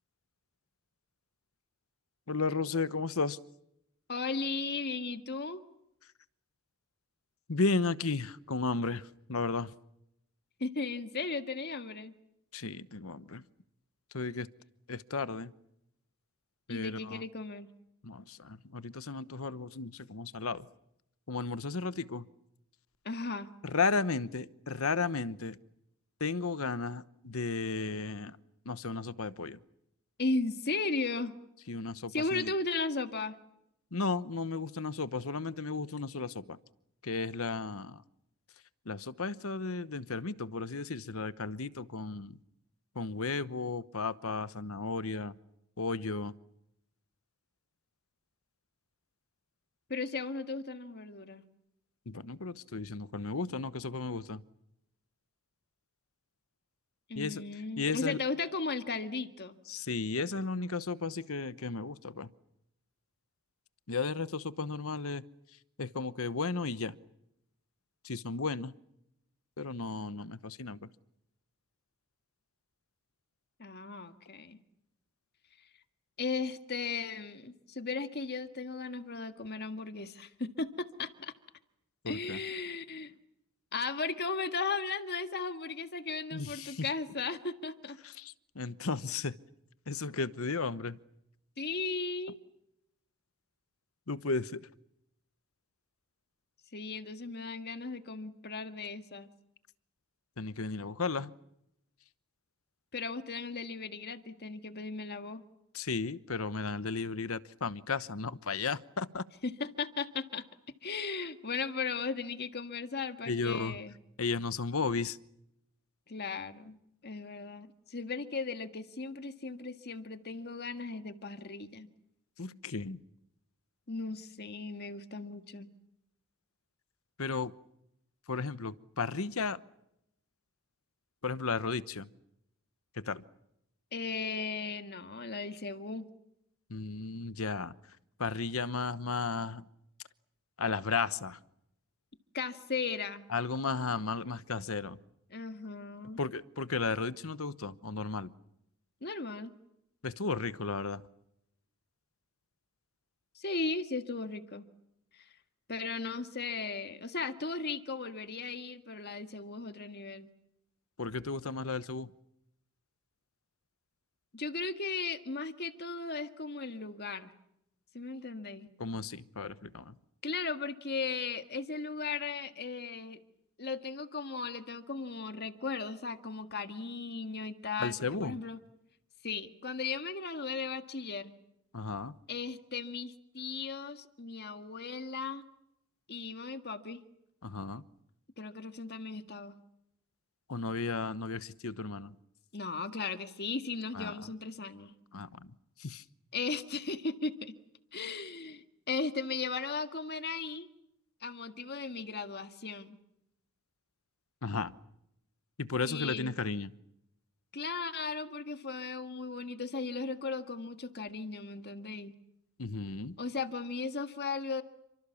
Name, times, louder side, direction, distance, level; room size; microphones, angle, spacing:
voice 1, 2.3-3.4 7.5-9.0 9.3-9.7 12.5-13.4 14.1-14.5 14.9-15.5 16.7-17.2 18.0-20.7 21.3-22.3 23.6-25.6 26.2-28.4 28.7-29.6 31.7-32.5 33.9-36.6 37.0-38.0 38.9-42.4 42.9-45.3 45.8-46.3 52.1-54.4 57.2-57.4 57.8-58.2 59.7-62.3 63.9-65.2 65.8-67.0 68.0-68.7 69.6-70.8 82.0-82.4 86.3-86.9 88.2-89.3 89.9-91.0 94.1-94.6 100.4-101.3 105.7-109.2 113.3-113.8 114.2-115.2 122.4-123.0 127.2-127.5 128.3-129.6 131.2-132.1 133.0-133.2 136.7-137.7 138.2-139.6 140.6-141.4 143.3-145.0 146.2-148.3 150.0-151.0 161.0-162.1 168.8-169.9 177.8-178.3 181.7-182.1 187.4-187.8 190.5-192.1 193.9-194.1 195.1-195.4 195.8-196.0 204.4-204.7 205.6-206.7 212.6-213.2, left 4 dB, 70° left, 1.0 m, -34 dB
voice 2, 4.1-5.6 10.6-12.1 16.7-17.7 23.1-23.5 30.2-31.3 32.1-33.4 49.9-51.4 57.1-59.6 73.6-74.6 76.2-81.3 82.1-83.1 83.7-88.0 91.6-92.4 96.7-99.3 102.9-105.4 109.4-110.4 110.8-114.0 116.1-116.8 117.0-121.9 123.9-125.7 133.9-136.1 142.3-143.2 145.3-146.2 149.0-149.5 153.4-154.6 155.1-155.3 155.7-160.3 164.3-167.3 167.9-168.7 170.2-173.2 173.6-178.6 179.2-181.4 182.3-185.4 186.1-187.0 188.4-189.5 192.5-194.9 196.3-197.6 197.9-200.7 201.2-203.0 205.9-206.3 207.5-212.1 213.2-214.6, left 4 dB, 50° left, 1.8 m, -36 dB
29.5 x 25.5 x 7.1 m
head